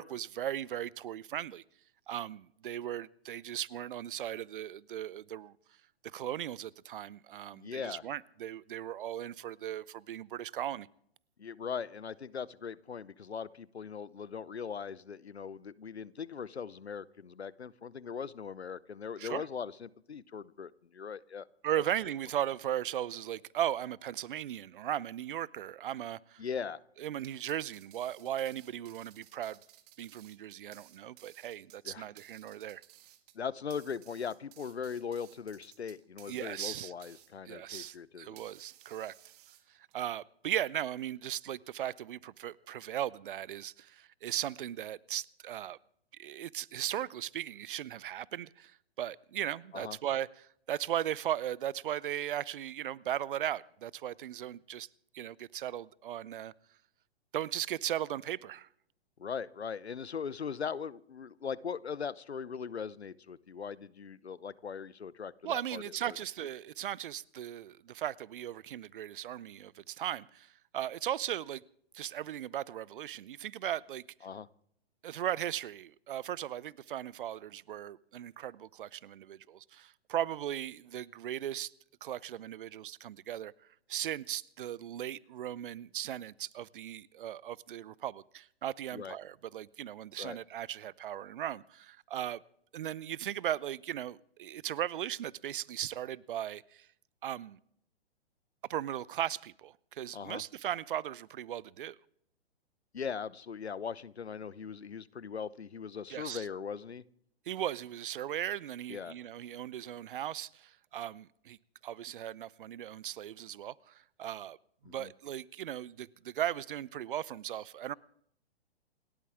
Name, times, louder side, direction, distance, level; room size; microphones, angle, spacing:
voice 1, 0.0-1.6 2.1-5.5 6.0-10.9 19.2-19.4 21.6-26.4 27.0-29.6 30.0-32.8 36.3-36.9 37.5-39.1 39.9-45.8 46.2-54.9 55.1-56.5 57.3-58.7 65.4-71.6 71.9-74.0 75.0-81.7 82.0-83.5 83.9-92.4 92.7-96.9 97.2-97.6 98.7-102.0 106.1-106.5 107.5-111.6 111.8-114.6 114.8-117.9, right 11 dB, 55° right, 0.6 m, -37 dB
voice 2, 7.5-8.0 11.4-21.5 26.4-26.8 31.8-32.0 33.3-38.4 49.7-50.0 59.2-66.2 74.2-74.5 88.9-89.2 90.2-90.4 100.1-100.4 102.9-107.0 108.9-109.1 114.8-115.1, left 6 dB, 85° left, 0.8 m, -40 dB
sound 1, 27.1-38.0 38.4-39.9, right 13 dB, 40° right, 1.7 m, -59 dB
28.5 x 12.5 x 3.5 m
figure-of-eight pair, 120°, 32 cm